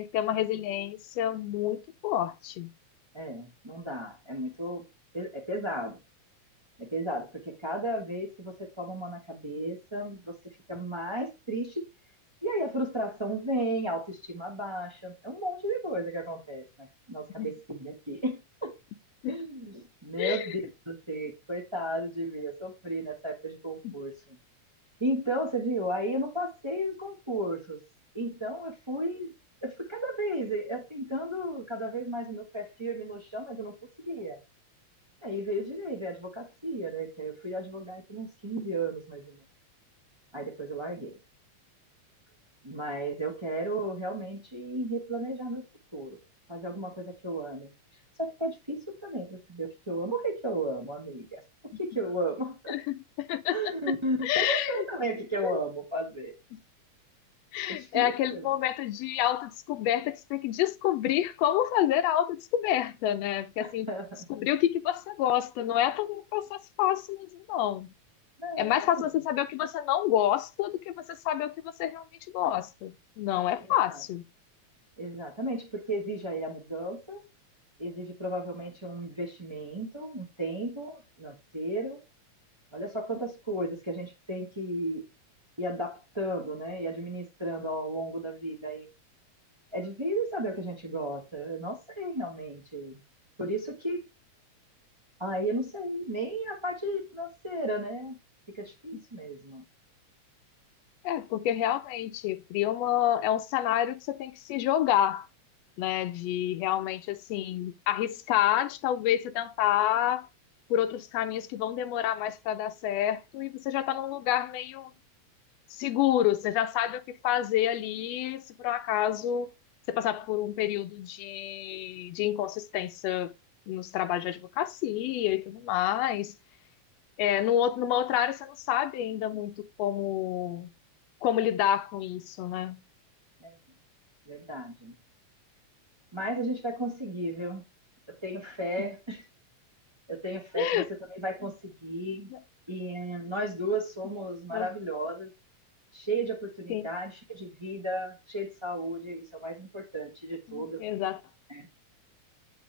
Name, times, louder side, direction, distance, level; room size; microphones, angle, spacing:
voice 1, 0.0-2.7 17.4-17.5 19.2-19.4 20.2-20.6 23.8-24.0 52.7-53.6 54.2-54.8 55.4-55.6 56.5-56.6 57.5-63.9 64.3-67.9 68.6-74.2 101.0-105.3 105.8-110.3 110.7-114.9 115.7-119.5 119.9-123.3 123.7-126.4 127.2-130.7 131.2-132.8 140.6-140.9 141.4-141.5 142.3-142.4 144.5-144.7 146.7-146.9 150.5-151.2, left 12 dB, 70° left, 1.7 m, -28 dB
voice 2, 3.1-4.9 5.1-6.0 6.8-10.4 10.7-11.9 12.4-18.7 19.3-20.6 20.9-24.1 25.0-27.8 28.1-29.3 29.6-33.7 34.0-34.4 35.2-39.4 40.3-41.2 42.6-45.6 45.9-46.2 46.5-47.7 48.2-51.4 51.8-52.8 53.5-56.3 57.7-58.5 63.6-64.3 68.4-69.0 73.9-74.0 75.0-77.2 77.8-82.0 82.7-85.0 85.6-88.9 89.7-93.0 93.4-94.0 95.2-98.2 98.5-99.6 133.4-133.6 134.3-134.9 136.1-137.6 138.1-139.2 140.1-142.3 142.7-145.3 145.9-150.8 151.5-151.7, right 1 dB, 40° right, 0.4 m, -34 dB
8.9 x 6.2 x 3.3 m
omnidirectional pair, 3.4 m